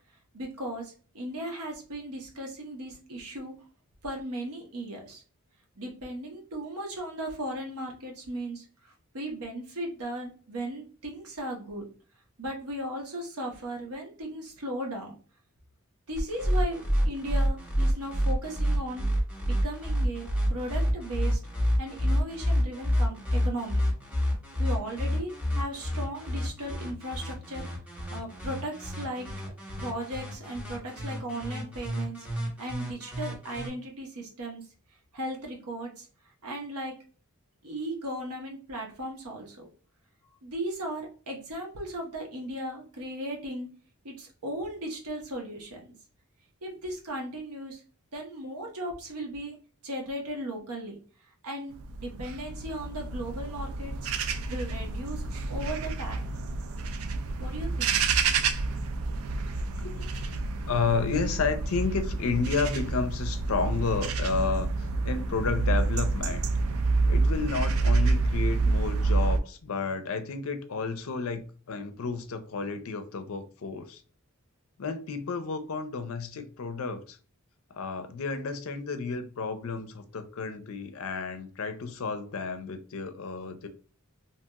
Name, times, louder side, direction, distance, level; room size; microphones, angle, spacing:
voice 1, 0.3-3.6 4.0-5.2 5.8-8.6 9.1-11.9 12.4-15.1 16.1-19.1 19.5-21.4 21.8-23.8 24.6-27.7 28.1-29.3 29.8-34.6 35.1-36.1 36.4-37.0 37.6-39.7 40.4-43.7 44.0-45.8 46.6-47.8 48.1-49.6 49.8-51.0 51.4-54.1 54.5-55.2 55.5-56.2 57.4-57.9, right 1 dB, 85° right, 0.9 m, -36 dB
sound 1, 16.2-33.7, equal, 5° right, 0.8 m, -28 dB
sound 2, 51.7-69.4, right 3 dB, 65° right, 0.3 m, -28 dB
voice 2, 59.8-60.3 60.7-64.7 65.0-66.4 67.1-74.0 74.8-77.2 77.7-83.7, left 4 dB, 65° left, 0.5 m, -31 dB
2.8 x 2.3 x 2.8 m
head